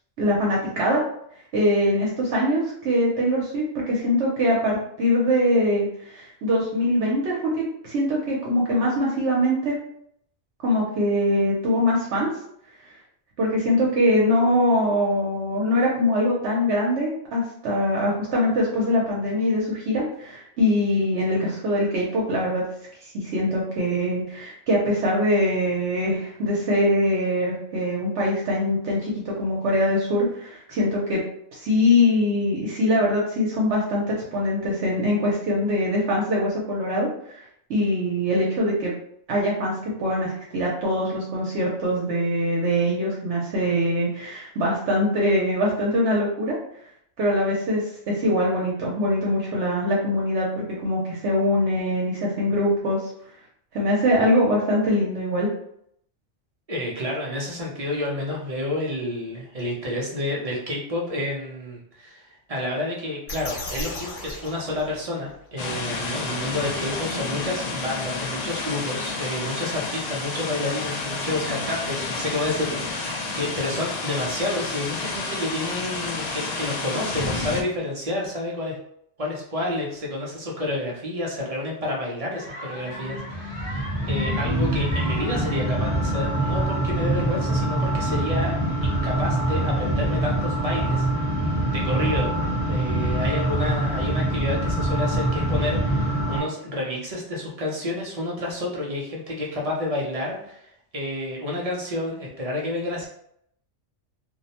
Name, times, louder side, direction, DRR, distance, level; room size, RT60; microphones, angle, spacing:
voice 1, 0.2-1.0 1.5-9.8 10.6-12.3 12.9-13.0 13.4-22.6 23.0-31.2 31.5-38.9 39.3-46.6 47.2-53.0 53.7-55.5, left 1 dB, 70° right, -4 dB, 0.9 m, -23 dB
voice 2, 56.7-78.8 79.2-88.5 88.8-91.1 91.7-92.4 92.7-103.1, left 1 dB, 45° right, -2 dB, 0.5 m, -29 dB
sound 1, 63.3-65.4, left 2 dB, 85° left, 1.0 m, -35 dB
sound 2, 65.6-77.6, left 3 dB, 60° left, 0.4 m, -30 dB
sound 3, 82.3-96.4, right 1 dB, 10° left, 0.9 m, -25 dB
2.5 x 2.0 x 2.8 m, 0.70 s
omnidirectional pair, 1.2 m